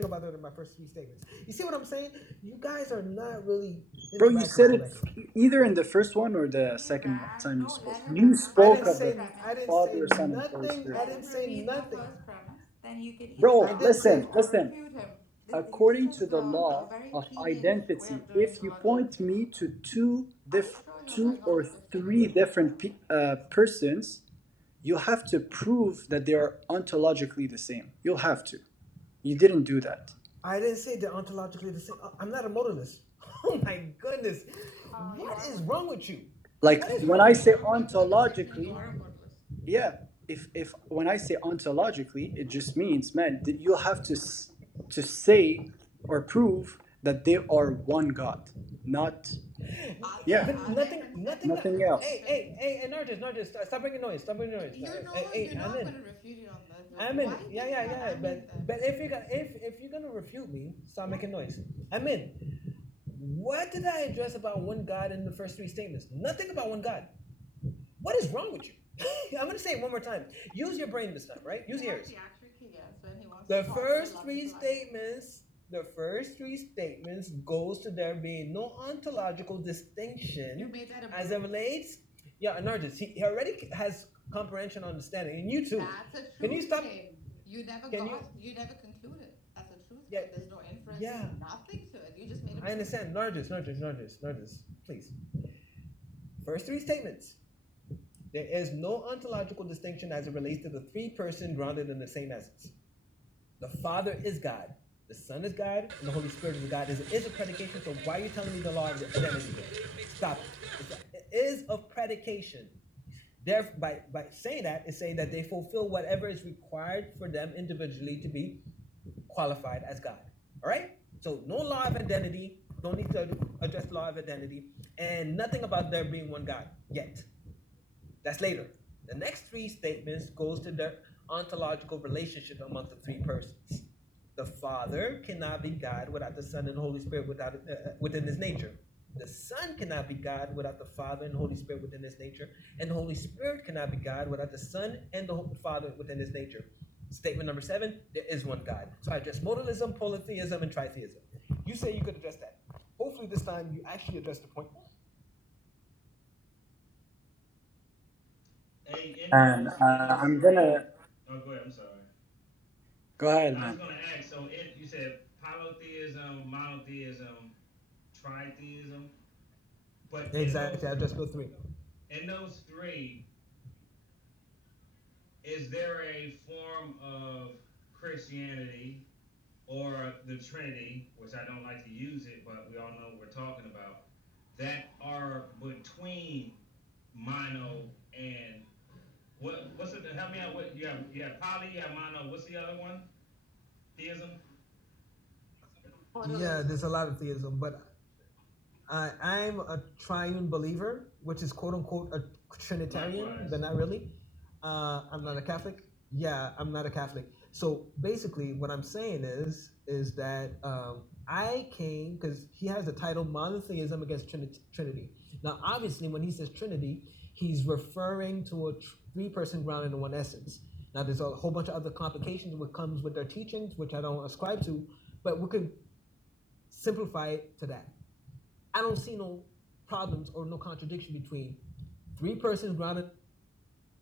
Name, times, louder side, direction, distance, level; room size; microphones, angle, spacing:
voice 1, 0.0-5.1 5.6-5.7 8.6-12.3 13.6-14.4 19.6-19.8 22.1-22.3 25.2-25.4 30.4-36.3 36.7-37.6 37.9-39.2 39.5-40.1 40.3-40.5 41.2-41.3 42.2-42.4 42.6-42.8 43.3-44.2 44.7-44.9 45.3-45.7 46.0-46.7 47.2-56.0 57.0-67.1 67.6-67.7 68.0-72.1 73.5-75.4 75.7-80.7 81.1-82.0 82.4-86.9 87.9-88.2 90.1-90.5 90.8-91.4 91.7-91.8 92.2-97.3 97.9-98.0 98.3-102.7 103.6-104.7 105.1-110.5 110.8-112.7 113.1-118.5 119.3-120.2 120.6-120.9 121.2-127.5 128.2-128.7 129.0-131.0 131.3-133.8 134.4-138.8 139.1-146.6 147.1-151.1 151.5-152.5 153.0-154.9 170.3-171.7 196.2-197.9 198.9-202.2 202.6-204.1 204.6-205.7 206.1-207.2 207.5-224.9 225.2-225.7 226.7-227.9 228.7-229.4 229.9-233.0, equal, 10° left, 0.9 m, -36 dB
voice 2, 4.2-4.8 5.4-7.2 7.4-7.8 8.1-9.1 9.7-10.9 13.4-14.7 15.5-16.8 17.4-20.2 20.5-20.6 21.1-21.7 21.9-24.2 24.8-28.6 29.2-30.0 36.6-38.3 38.6-38.8 39.7-39.9 40.3-44.5 44.9-45.6 46.1-46.6 47.0-48.3 48.9-49.4 50.3-50.5 51.4-52.1 159.3-160.8 163.2-163.8, right 1 dB, 10° right, 0.5 m, -25 dB
voice 3, 6.8-9.6 10.9-19.0 19.3-19.4 20.5-22.9 34.9-35.7 36.6-39.3 50.0-52.4 54.7-58.6 61.0-61.2 71.4-74.8 80.6-81.5 85.8-87.1 87.5-92.9 196.1-196.7, left 3 dB, 85° left, 2.2 m, -44 dB
sound 1, 105.9-111.0, right 5 dB, 65° right, 0.6 m, -40 dB
voice 4, 158.8-160.8 161.3-162.1 163.1-167.6 168.1-169.2 170.1-171.0 172.1-173.2 175.4-177.6 177.9-179.0 179.7-184.0 184.5-186.6 187.1-193.2 194.0-194.6 195.9-196.1 202.9-203.6, left 1 dB, 55° left, 4.3 m, -42 dB
13.5 x 6.9 x 4.3 m
head